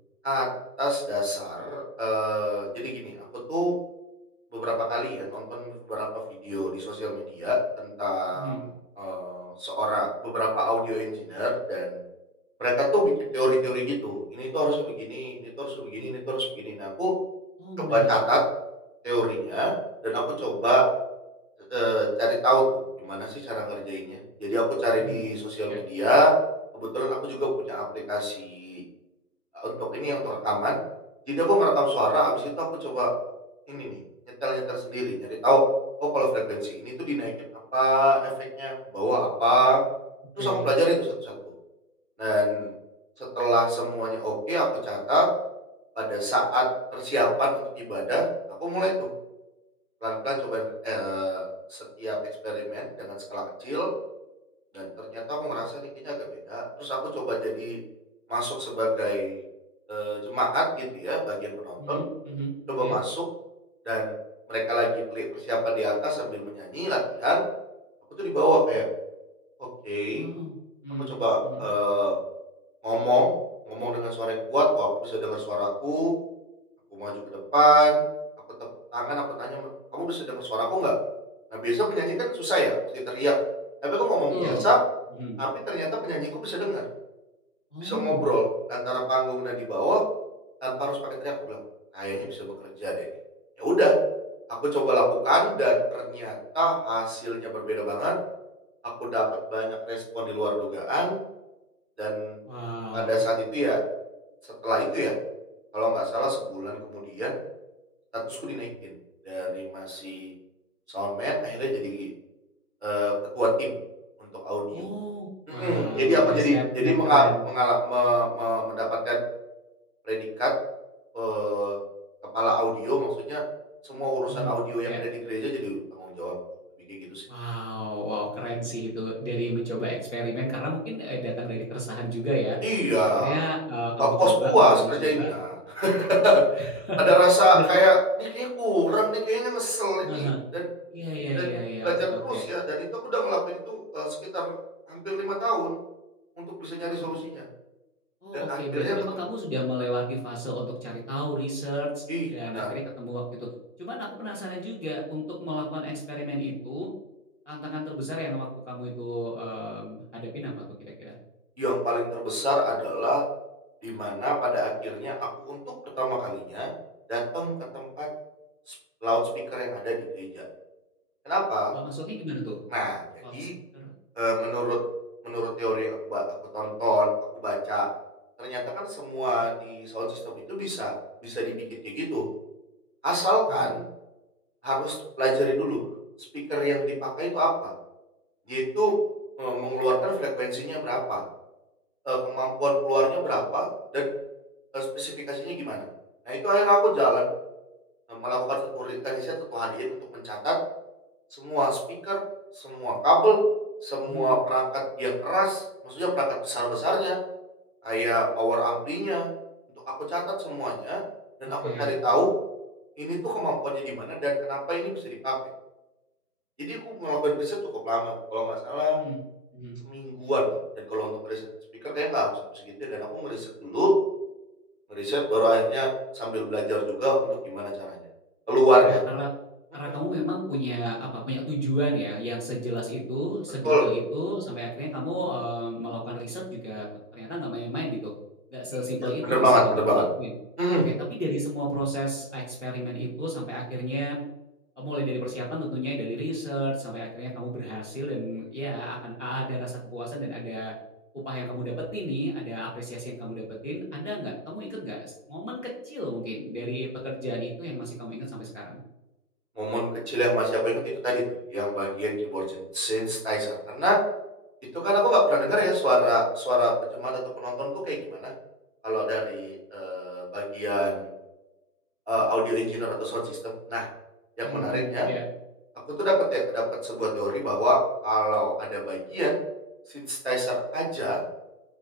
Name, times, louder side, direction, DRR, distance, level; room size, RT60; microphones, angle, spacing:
voice 1, 0.8-3.1 3.5-3.7 4.5-6.1 6.4-8.5 9.0-12.0 12.6-17.1 17.8-18.4 19.0-19.7 20.0-20.8 21.7-26.3 26.7-28.8 29.5-30.8 31.3-33.1 33.7-34.0 34.4-35.6 36.0-37.3 37.7-38.3 38.6-39.8 40.4-41.5 42.2-42.7 43.3-45.3 46.0-46.6 46.9-48.2 48.6-49.1 50.0-52.2 52.4-53.9 54.7-56.1 56.5-57.8 58.3-59.4 59.9-62.0 62.7-63.2 63.9-64.1 64.5-67.4 68.2-68.8 69.8-70.2 71.1-72.2 72.8-73.3 73.7-76.1 76.9-77.1 77.5-78.0 78.9-80.9 81.5-82.7 83.1-83.3 83.8-84.8 85.4-86.8 87.8-90.0 90.6-91.6 91.9-93.1 93.6-93.9 94.6-98.1 99.0-99.2 99.5-101.2 102.0-102.4 102.9-103.8 104.6-105.1 105.7-107.4 108.3-108.9 109.2-110.3 110.9-112.1 112.8-113.7 114.2-114.8 115.5-119.2 120.1-120.5 121.1-121.8 122.3-123.4 123.9-124.9 125.3-126.3 127.1-127.2 132.6-133.4 134.0-140.7 141.3-141.5 141.8-144.6 144.9-145.8 146.4-147.4 148.3-148.9 152.1-152.3 152.5-152.7 161.6-163.2 163.8-165.1 165.4-165.6 166.0-166.7 167.1-168.1 169.0-169.2 169.5-170.4 171.2-171.7 172.7-173.0 173.3-173.5 174.2-174.8 175.2-176.2 176.5-177.1 177.4-177.9 178.4-180.2 180.5-180.9 181.2-182.2 183.0-183.8 184.6-186.0 186.5-187.7 188.5-188.9 189.4-191.2 192.0-193.7 193.9-194.1 194.7-195.8 196.3-197.3 198.1-200.5 201.4-201.8 202.0-202.2 202.5-203.4 203.8-204.6 205.0-207.2 207.8-209.3 210.1-211.0 211.4-212.3 213.0-215.3 216.6-217.6 217.8-219.0 219.9-221.5 221.8-222.4 222.8-223.9 224.9-225.9 226.2-228.0 228.5-229.0 229.9-230.0 233.6-233.8 239.0-240.0 240.6-240.8 259.6-261.2 261.5-264.0 264.7-268.3 268.8-271.1 272.1-273.9 274.4-275.1 276.0-279.4 279.9-281.2, equal, 45° right, -4 dB, 0.8 m, -26 dB
voice 2, 17.6-18.2 25.0-25.3 25.7-25.8 40.4-40.7 61.8-62.5 62.8-63.0 70.1-70.6 70.8-71.7 84.3-84.7 85.2-85.4 87.7-88.3 102.5-103.2 114.7-117.4 124.3-124.6 124.8-125.0 127.3-132.6 133.2-135.3 136.6-137.0 137.5-137.6 140.0-140.4 140.9-142.4 146.7-147.2 148.2-153.5 153.8-156.9 157.5-160.5 160.8-161.1 171.7-172.6 173.2-173.3 173.7-173.9 183.6-183.7 204.1-204.3 211.4-212.0 218.9-219.2 219.5-219.8 228.8-229.3 229.7-236.9 237.1-238.1 238.5-240.3 240.8-244.2 244.8-250.7 251.2-258.8 274.4-275.2, equal, 50° left, -5 dB, 0.6 m, -32 dB
2.3 x 2.3 x 2.2 m, 0.95 s
figure-of-eight pair, 165°, 49 cm